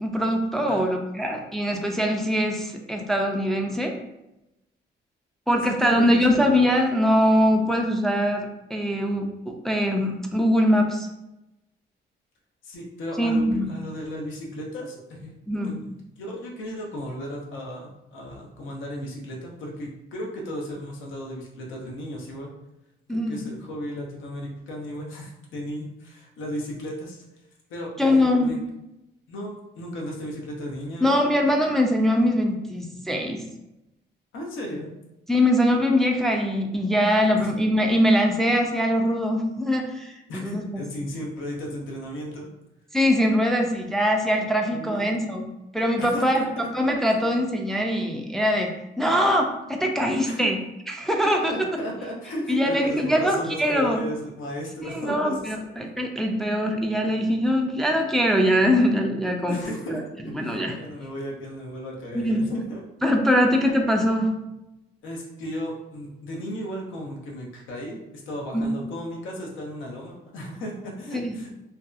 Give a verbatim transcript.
un producto o Claro. lo que sea, y en especial si es estadounidense. Porque hasta donde yo sabía no puedes usar eh, u- eh, Google Maps. Sí, pero a lo que, a lo de las bicicletas, eh, Ujú. mm, yo, yo he querido como volver a, a, a como andar en bicicleta, porque creo que todos hemos andado de bicicleta de niños igual. Creo que es el Ujú. hobby latinoamericano igual, de niños, las bicicletas. Pero Yo eh, no. me, no, nunca andaste en bicicleta de niña. No, mi hermano me enseñó a mis veintiséis. Ah, ¿en serio? Sí, me enseñó bien vieja y, y ya lo prim- y me, y me lancé hacia lo rudo. Entonces, pues Sin, sin rueditas de entrenamiento. sí, sin ruedas y ya hacía el tráfico Uh. denso. Pero mi papá, mi papá me trató de enseñar y era de, ¡No! ¡Ya te caíste! Y ya le Lo que dije, le ya no pasa a los quiero. peores Sí, maestros. no, pero el, el peor. Y ya le dije, yo ya no quiero, ya, ya, ya como que, bueno, ya. Ya no me voy a, ya no me vuelvo a caer ya. Sí. Pero, pero a ti, ¿qué te pasó? Es que yo mm, de niño igual como que me caí, estaba bajando, como mi casa está en una loma. Sí.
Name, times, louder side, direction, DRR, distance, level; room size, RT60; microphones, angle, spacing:
voice 1, 0.0-4.0 5.5-11.1 13.2-13.7 15.5-15.7 23.1-23.4 28.0-28.6 31.0-33.4 35.3-40.8 42.9-45.5 45.7-46.4 46.7-50.6 50.9-51.7 52.5-54.0 54.9-59.6 59.9-60.0 60.3-60.8 62.1-62.4 63.0-64.3 68.5-68.7 71.1-71.4, equal, ahead, 1 dB, 0.3 m, -22 dB
voice 2, 5.6-6.4 12.6-15.3 15.6-22.5 23.1-27.2 27.7-28.6 29.3-31.1 34.3-34.9 37.4-37.5 40.3-42.5 44.7-45.0 46.0-46.5 50.2-50.5 51.2-55.5 59.5-60.0 60.4-62.8 63.3-63.4 65.0-71.5, equal, 80° left, -1 dB, 0.7 m, -35 dB
2.6 x 2.2 x 2.4 m, 0.90 s
cardioid pair, 90°, 20 cm